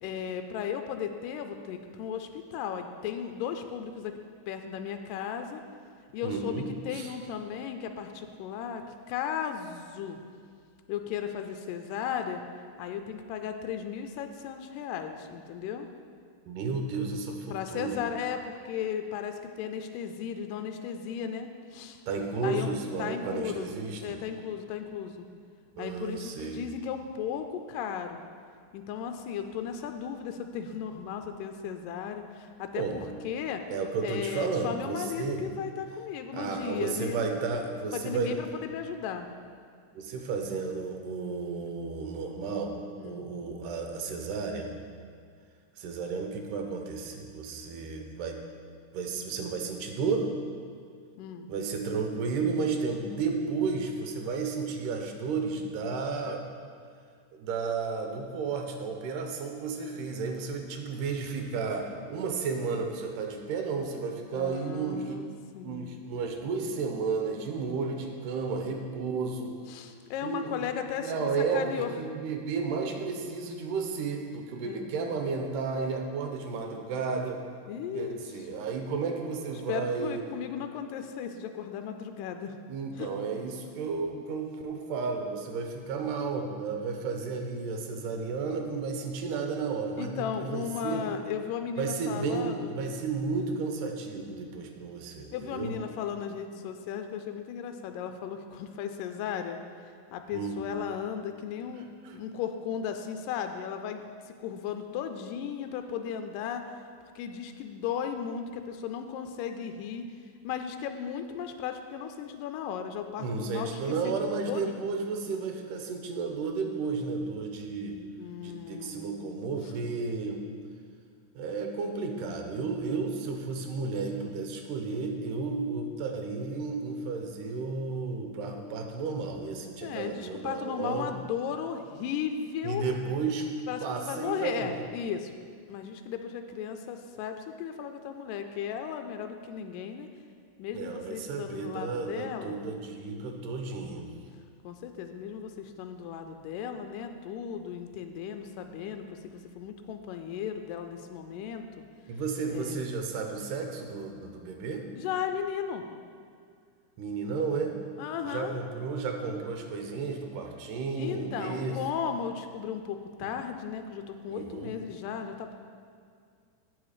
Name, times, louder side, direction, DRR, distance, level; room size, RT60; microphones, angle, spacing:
voice 1, 0.0-4.2 4.5-5.6 6.1-10.2 10.9-12.4 12.8-15.9 17.5-22.0 22.4-22.7 23.0-23.7 24.0-25.3 25.8-28.2 28.7-33.6 34.0-37.3 37.9-39.3 43.0-43.3 51.2-51.5 64.3-65.3 65.6-66.0 69.7-72.0 74.7-75.2 77.7-78.2 79.7-82.5 83.0-83.1 90.0-92.8 95.3-99.6 100.1-106.6 107.2-110.1 110.4-113.8 114.0-114.2 114.5-114.7 118.2-119.3 129.8-132.8 133.7-135.4 135.7-140.1 140.6-142.6 144.6-151.6 152.5-152.8 155.0-155.8 158.0-158.6 161.0-165.6, left 8 dB, 85° left, 7 dB, 2.2 m, -36 dB
voice 2, 6.2-7.2 16.5-18.0 22.1-24.2 25.8-26.6 32.8-33.0 33.7-35.5 36.3-38.4 39.9-42.8 43.0-44.7 45.8-48.4 48.9-50.3 51.5-56.4 57.3-65.2 65.6-69.5 70.2-70.7 71.0-77.4 77.9-80.4 82.7-91.0 91.8-95.7 100.3-100.6 102.0-102.2 113.2-118.0 118.4-120.4 121.4-131.1 132.6-133.5 133.8-134.8 140.7-144.1 152.1-154.8 157.0-157.7 158.3-161.8 164.3-164.7, right 4 dB, 80° right, 3 dB, 2.3 m, -33 dB
8.8 x 7.0 x 4.9 m, 2.1 s
omnidirectional pair, 3.9 m